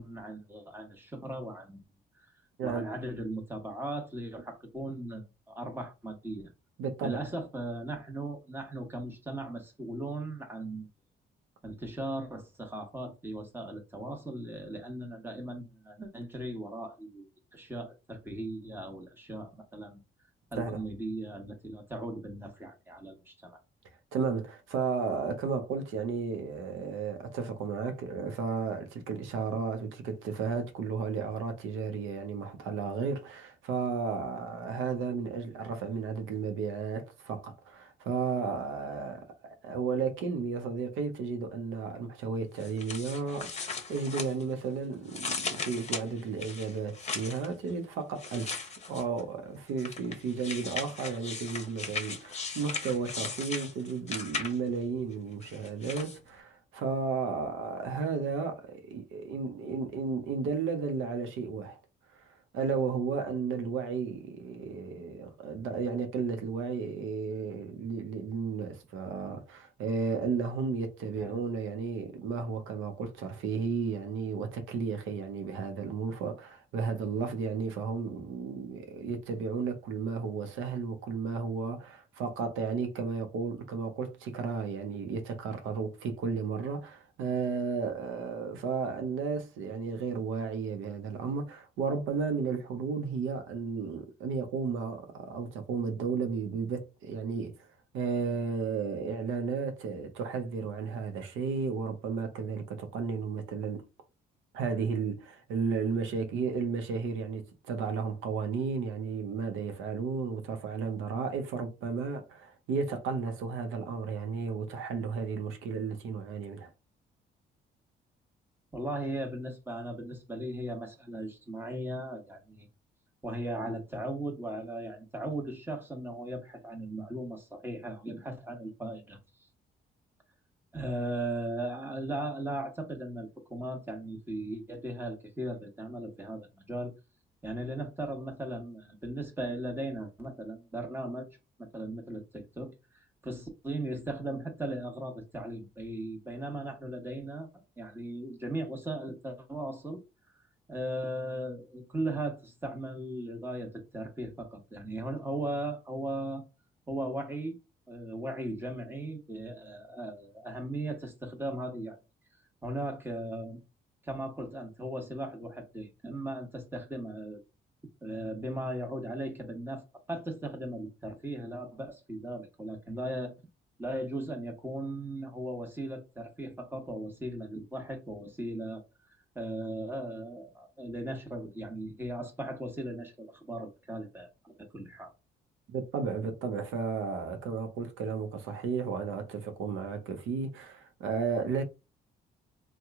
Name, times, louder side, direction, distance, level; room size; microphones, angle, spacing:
voice 1, 0.0-1.8 2.6-6.5 7.0-10.9 11.6-17.3 17.5-20.0 20.5-23.6 71.2-71.4 118.7-122.7 123.2-129.5 130.7-136.9 137.4-141.3 141.6-150.0 150.7-156.4 156.9-157.6 157.9-162.0 162.6-163.6 164.0-167.4 168.0-173.3 173.8-185.1, right 1 dB, 10° right, 1.1 m, -38 dB
voice 2, 2.6-2.9 6.8-7.2 20.6-20.8 24.1-61.8 62.1-97.7 97.9-103.8 104.5-116.7 185.7-191.6, right 5 dB, 90° right, 0.7 m, -33 dB
sound 1, 42.6-44.7 45.1-47.5 48.2-49.2 49.8-54.8 55.4-56.2, left 4 dB, 35° left, 0.8 m, -38 dB
2.9 x 2.2 x 3.5 m
cardioid pair, 90°, 20 cm